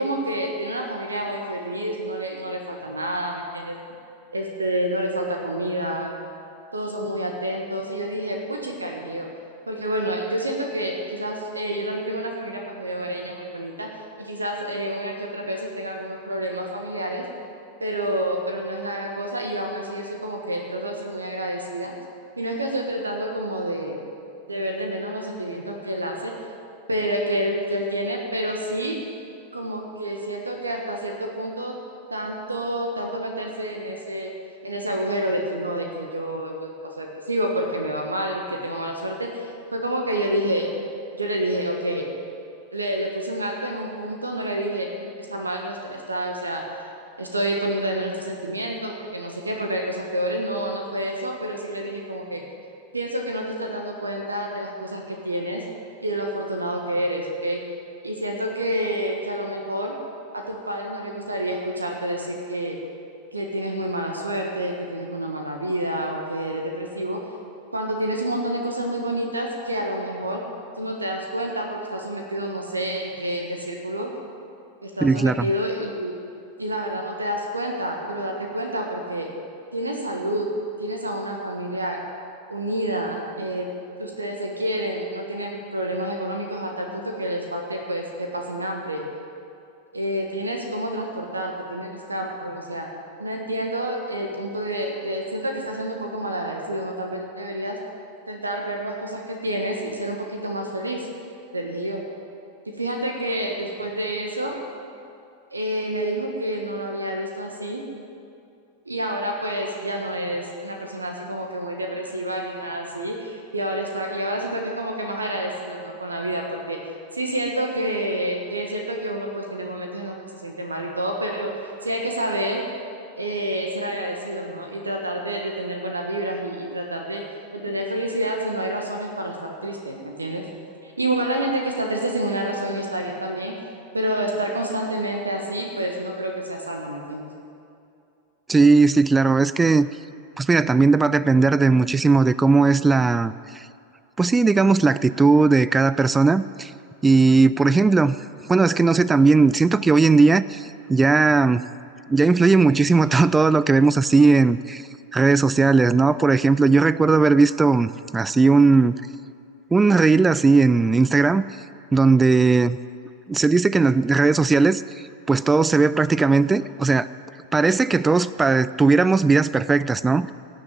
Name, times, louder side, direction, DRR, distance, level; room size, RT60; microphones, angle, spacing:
voice 1, 0.0-3.8 4.3-6.1 6.7-9.3 9.7-13.9 14.2-17.2 17.8-21.9 22.4-24.0 24.5-26.3 26.9-29.0 29.5-31.8 32.1-34.3 34.6-40.7 41.2-42.1 42.7-44.9 45.3-46.6 47.2-52.4 52.9-55.6 56.0-57.6 58.0-59.9 60.3-62.8 63.3-67.2 67.7-70.4 70.8-74.1 74.8-76.2 76.6-79.3 79.7-80.5 80.8-82.0 82.5-83.7 84.0-89.0 89.9-92.9 93.2-97.8 98.3-101.1 101.5-102.0 102.7-104.6 105.5-107.8 108.9-116.8 117.1-122.7 123.2-127.3 127.5-130.5 130.8-133.5 133.9-137.3, right 1 dB, 80° right, 2 dB, 1.4 m, -28 dB
voice 2, 75.0-75.5 138.5-139.9 140.4-143.7 144.2-146.7 147.0-148.2 148.5-151.6 152.1-154.8 155.1-158.9 159.7-161.4 161.9-162.8 163.3-164.8 165.3-167.1 167.5-170.3, right 4 dB, 10° right, 17 dB, 0.3 m, -17 dB
17.0 x 7.0 x 8.8 m, 2.5 s
figure-of-eight pair, 90°, 0 cm